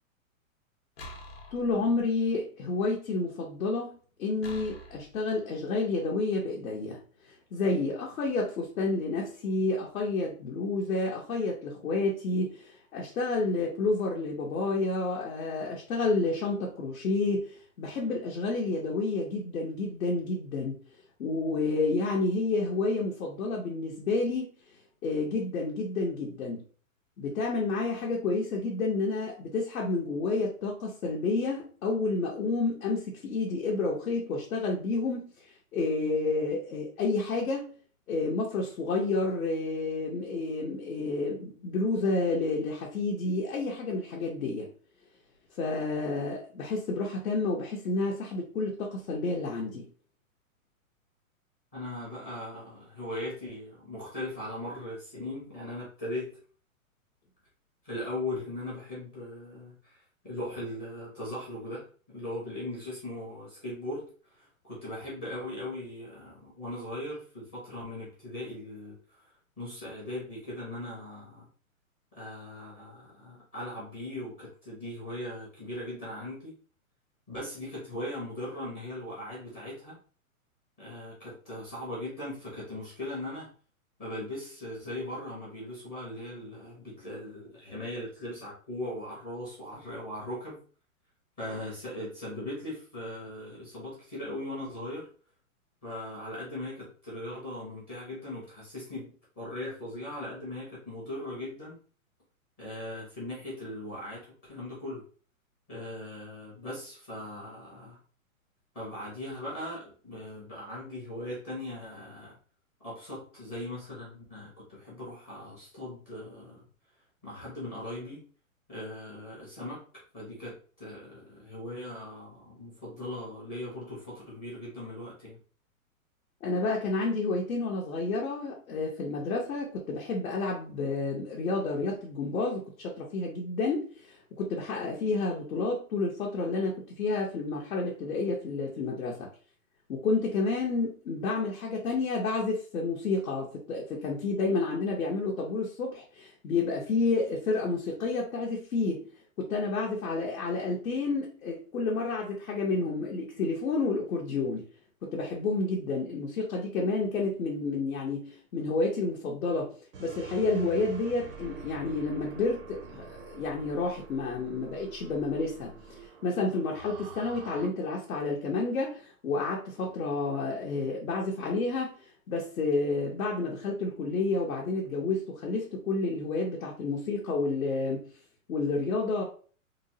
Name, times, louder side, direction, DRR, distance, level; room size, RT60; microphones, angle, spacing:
sound 1, 1.0-2.2 4.4-5.2, left 1 dB, 45° left, 0.8 m, -46 dB
voice 1, 1.5-7.0 7.5-20.8 21.2-24.5 25.0-26.6 27.2-35.3 35.7-37.7 38.1-44.7 45.6-49.9 126.4-139.3 139.9-149.1 149.4-154.6 155.0-159.7 160.0-172.0 172.3-178.1 178.5-179.2, left 3 dB, 80° left, -2 dB, 0.9 m, -30 dB
voice 2, 51.7-56.4 57.8-69.3 69.6-71.5 72.1-76.6 77.3-80.0 80.8-83.5 84.0-90.6 91.4-95.1 95.8-101.8 102.6-105.0 105.7-108.0 108.7-112.4 112.8-116.6 117.2-118.2 118.7-119.8 120.1-125.4, left 1 dB, 15° left, -8 dB, 0.5 m, -39 dB
sound 2, 159.9-167.7, right 5 dB, 45° right, 0.4 m, -46 dB
3.2 x 2.0 x 2.6 m, 0.41 s
hypercardioid pair, 160°, 42 cm